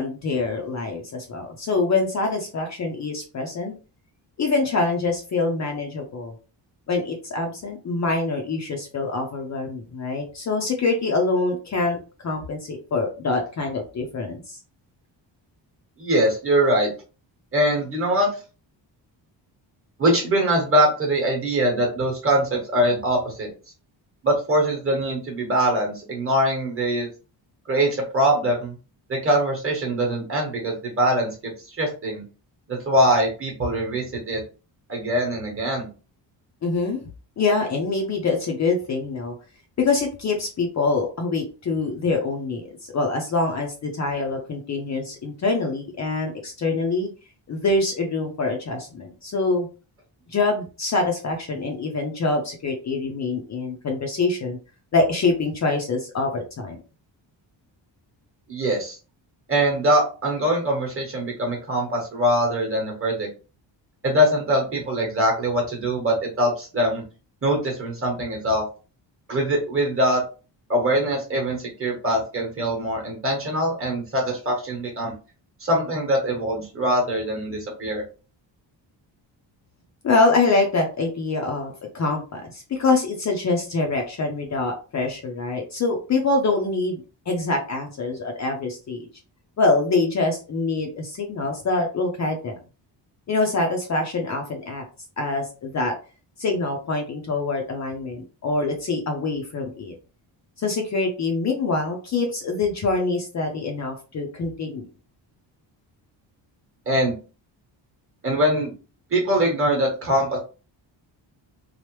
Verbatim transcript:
their lives as well. So when satisfaction is present, even challenges feel manageable. When it's absent, minor issues feel overwhelming, right? So security alone can't compensate for that kind of difference. Yes, you're right. And you know what? Which bring us back to the idea that those concepts aren't opposites, but forces the need to be balanced. Ignoring these creates a problem. The conversation doesn't end because the balance keeps shifting. That's why people revisit it again and again. Mm-hmm. Yeah, and maybe that's a good thing, no? Because it keeps people awake to their own needs. Well, as long as the dialogue continues internally and externally, there's a room for adjustment. So, job satisfaction and even job security remain in conversation, like shaping choices over time. Yes. And the ongoing conversation become a compass rather than a verdict. It doesn't tell people exactly what to do, but it helps them notice when something is off. With it, with that awareness, even secure paths can feel more intentional and satisfaction become something that evolves rather than disappear. Well, I like that idea of a compass because it suggests direction without pressure, right? So people don't need exact answers at every stage. Well, they just need signals that will guide them. You know, satisfaction often acts as that signal pointing toward alignment or, let's say, away from it. So, security, meanwhile, keeps the journey steady enough to continue. And and when people ignore that compass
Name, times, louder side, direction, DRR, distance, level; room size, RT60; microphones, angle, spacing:
voice 1, 0.0-3.7 4.4-6.3 6.9-12.0 12.2-14.6 36.6-37.0 37.4-39.3 39.8-47.1 47.5-49.7 50.3-54.6 54.9-56.8 80.0-89.1 89.6-92.6 93.3-94.8 95.2-95.9 96.4-99.9 100.6-104.9, left 3 dB, 40° left, 2 dB, 0.5 m, -25 dB
voice 2, 16.0-16.9 17.5-18.3 20.0-23.5 24.2-27.1 27.7-28.7 29.1-32.2 32.7-34.4 34.9-35.9 58.5-59.0 59.5-63.3 64.0-67.0 67.4-68.6 69.3-70.2 70.7-75.1 75.6-78.0 106.9-107.1 108.2-108.7 109.1-110.4, equal, 30° right, 0 dB, 1.1 m, -22 dB
3.2 x 2.0 x 3.0 m, 0.34 s
wide cardioid pair, 175°, 45 cm